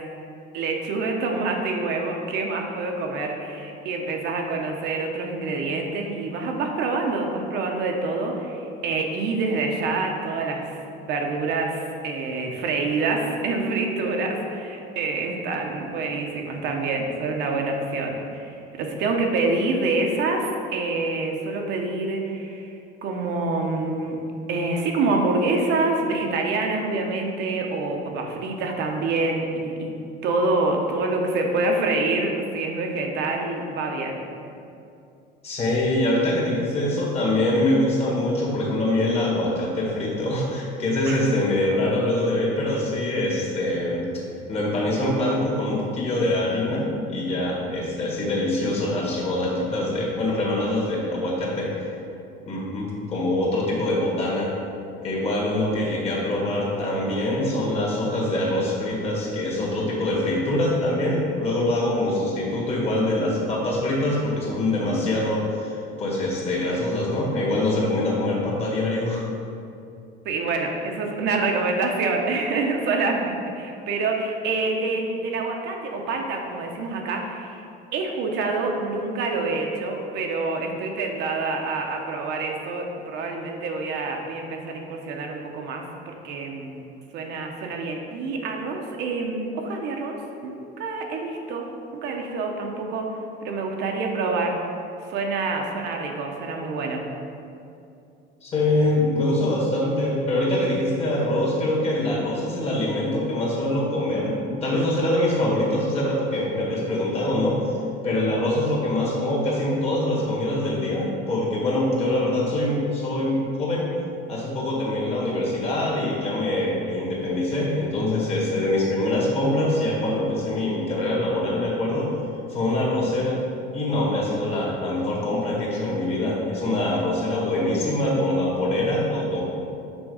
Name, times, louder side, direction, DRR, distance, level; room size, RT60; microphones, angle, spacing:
voice 1, 0.5-10.8 11.1-22.7 23.0-24.2 24.5-29.9 30.2-34.2 41.1-41.3 41.9-42.1 70.2-77.6 77.9-86.8 87.1-91.6 92.0-93.1 93.4-94.6 95.0-97.0 126.6-126.8, right 3 dB, 60° right, 1 dB, 0.9 m, -26 dB
voice 2, 35.4-44.1 44.5-51.9 52.4-54.5 55.0-69.2 98.4-107.6 108.0-113.9 114.3-122.1 122.5-123.4 123.7-129.4, left 1 dB, 30° left, -4 dB, 1.7 m, -24 dB
6.2 x 4.4 x 6.3 m, 2.6 s
cardioid pair, 170°, 20 cm